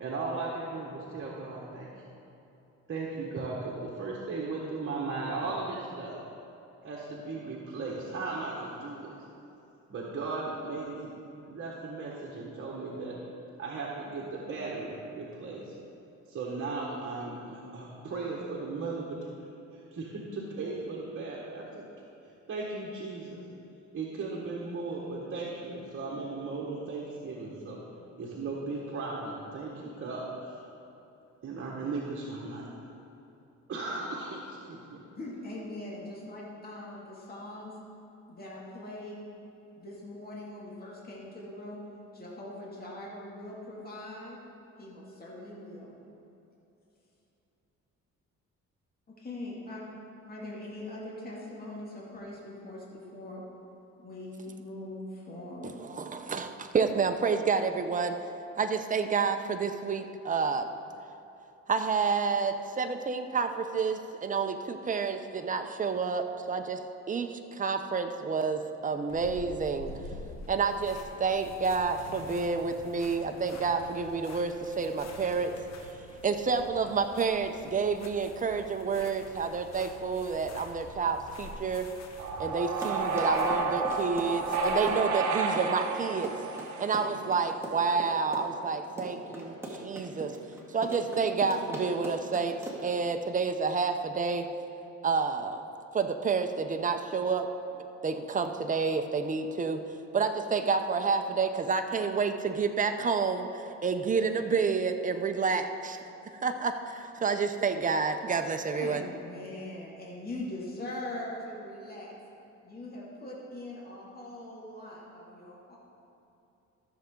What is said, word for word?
And all I could do was tell God, thank you. Thank you, God, because the first thing went through my mind, all of this stuff has to be replaced. How am I going to do this? But God made left a message and told me that I have to get the battery replaced. So now I'm uh, praying for the money to, to to pay for the battery. I said, thank you, Jesus. It could have been more, but thank you. So I'm in the mode of thanksgiving. So it's no big problem. Thank you, God. And I relinquish my mic. Excuse me. Amen. And just like um the songs that I played this morning when we first came into the room, Jehovah Jireh will provide. He most certainly will. Okay. Uh, are there any other testimonies or praise reports before we move forward? Yes, ma'am. Praise God, everyone. I just thank God for this week. Uh, I had seventeen conferences and only two parents did not show up. So I just, each conference was amazing. And I just thank God for being with me. I thank God for giving me the words to say to my parents. And several of my parents gave me encouraging words, how they're thankful that I'm their child's teacher. And they see that I love their kids. And they know that these are my kids. And I was like, wow. I was like, thank you, Jesus. So I just thank God for being with us, saints. And today is a half a day uh, for the parents that did not show up. They can come today if they need to. But I just thank God for a half a day because I can't wait to get back home and get in the bed and relax. So I just thank God. God bless everyone. Amen. And you deserve to relax. You have put in a whole lot of your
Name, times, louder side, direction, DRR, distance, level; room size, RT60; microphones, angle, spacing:
voice 1, 0.0-1.9 2.9-6.2 6.8-9.1 9.9-11.1 11.5-13.2 13.6-15.7 16.3-19.3 19.7-21.9 22.2-23.4 23.9-27.8 28.2-30.6 31.4-32.6 33.7-35.0, right 3 dB, 45° right, -4 dB, 1.5 m, -36 dB
voice 2, 35.2-37.8 38.3-39.2 39.8-41.8 42.1-44.4 44.8-45.9 49.2-49.8 50.3-53.4 54.0-55.8 108.7-112.1 112.6-115.8, left 1 dB, 30° left, -5 dB, 2.4 m, -41 dB
voice 3, 55.6-58.1 58.6-60.7 61.7-66.8 67.1-69.9 70.5-75.5 76.2-81.9 82.4-86.3 86.8-90.3 90.7-94.5 95.0-95.6 95.9-97.5 98.0-99.8 100.1-106.0 106.4-109.0, right 5 dB, 25° right, 6 dB, 0.7 m, -29 dB
sound 1, 69.1-85.0, left 3 dB, 60° left, 1.2 m, -47 dB
sound 2, 82.2-87.5, right 4 dB, 75° right, 0.9 m, -31 dB
Run, 82.6-93.0, right 2 dB, 10° right, 2.1 m, -40 dB
14.0 x 7.0 x 3.8 m, 2.9 s
cardioid pair, 90°, 30 cm